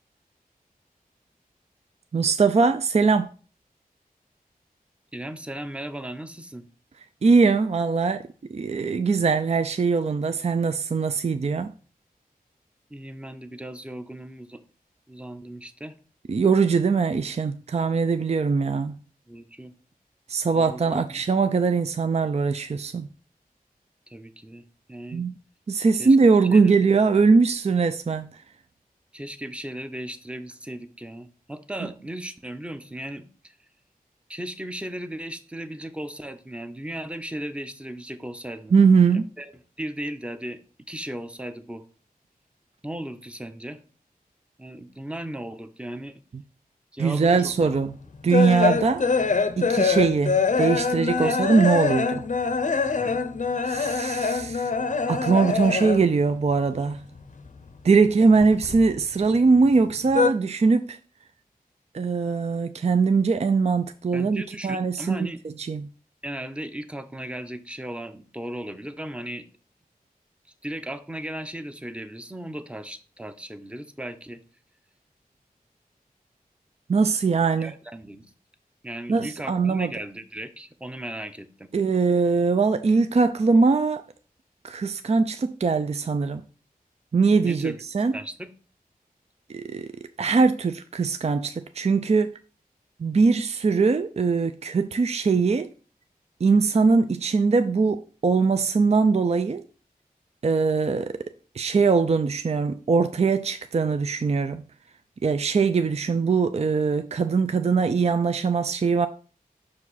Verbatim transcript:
Mustafa selam. İrem selam merhabalar nasılsın? İyiyim valla. Ee, güzel, her şey yolunda. Sen nasılsın, nasıl gidiyor? İyiyim ben de biraz yorgunum uza- uzandım işte. Yorucu değil mi işin? Tahmin edebiliyorum ya. Yorucu. Sabahtan Yorgunum akşama kadar insanlarla uğraşıyorsun. tabii ki de. Yani Sesin de keşke bir yorgun şeyleri geliyor ha. Ölmüşsün resmen. keşke bir şeyleri değiştirebilseydik ya. Hatta ne düşünüyorum biliyor musun? Yani keşke bir şeyleri değiştirebilecek olsaydın yani dünyada bir şeyleri değiştirebilecek Hı olsaydın. hı. Hem de bir değil de hadi iki şey olsaydı bu. Ne olurdu sence? Yani bunlar ne olurdu? Yani cevabını Güzel çok soru. Dünyada iki şeyi değiştirecek olsaydım ne olurdu? evet. Aklıma bir ton şey geliyor bu arada. Direkt hemen hepsini sıralayayım mı yoksa düşünüp Eee, kendimce en mantıklı olan Bence iki düşün ama tanesini mi hani seçeyim? genelde ilk aklına gelecek şey olan doğru olabilir ama hani direkt aklına gelen şeyi de söyleyebilirsin. Onu da tartış- tartışabiliriz. Belki Nasıl yani? değerlendiririz. Yani ilk Nasıl aklına ne anlamadım. geldi direkt? Onu merak ettim. Eee valla ilk aklıma kıskançlık geldi sanırım. Niye Ne tür bir diyeceksin? kıskançlık? Eee, her tür kıskançlık. Çünkü bir sürü eee, kötü şeyi insanın içinde bu olmasından dolayı eee, şey olduğunu düşünüyorum. Ortaya çıktığını düşünüyorum. Ya şey gibi düşün, bu eee, kadın kadına iyi anlaşamaz şeyi var.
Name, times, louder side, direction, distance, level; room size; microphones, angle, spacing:
voice 1, 2.1-3.3 7.2-8.2 8.5-11.7 16.3-19.0 20.3-23.1 25.1-25.3 25.7-28.4 38.7-39.3 47.0-47.9 48.2-49.1 49.6-52.2 53.6-54.7 55.1-57.0 57.8-61.0 61.9-65.3 65.6-65.9 76.9-77.7 79.1-79.9 81.7-84.0 84.6-86.4 87.1-88.1 89.5-89.9 90.2-92.3 93.0-95.7 96.4-99.6 100.4-104.6 105.2-109.1, right 4 dB, 45° right, 0.4 m, -21 dB
voice 2, 5.1-6.6 12.9-14.6 15.1-16.0 19.3-19.7 20.5-21.2 24.1-25.2 26.0-26.7 29.1-33.6 34.3-38.8 39.1-39.5 39.8-40.6 40.9-41.8 42.8-43.8 44.6-46.2 46.9-47.8 51.2-51.4 52.9-53.2 64.1-65.4 66.2-69.4 70.6-74.4 77.6-78.3 78.8-81.7 87.4-87.8 88.1-88.5, right 1 dB, 5° right, 0.7 m, -36 dB
sound 1, 47.4-56.2 56.5-57.7 58.0-59.4 59.6-60.3, left 4 dB, 55° left, 0.6 m, -24 dB
6.1 x 4.8 x 4.1 m
wide cardioid pair, 55°, 15 cm